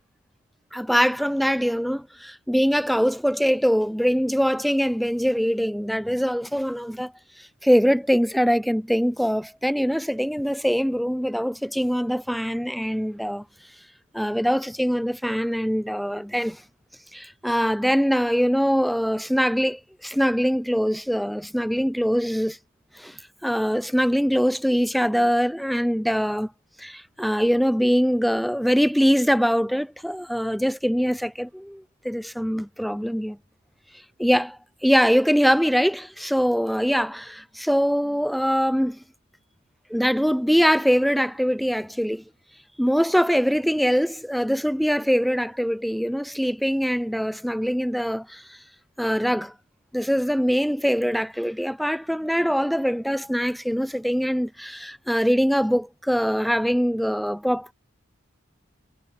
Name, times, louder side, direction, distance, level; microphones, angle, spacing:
voice 1, 0.7-7.1 7.6-13.4 14.1-16.6 17.1-22.6 23.0-23.1 23.4-26.5 26.8-33.4 34.2-34.6 34.8-39.0 39.9-42.2 42.8-48.4 49.0-49.5 49.9-57.7, equal, ahead, 0.5 m, -23 dB
head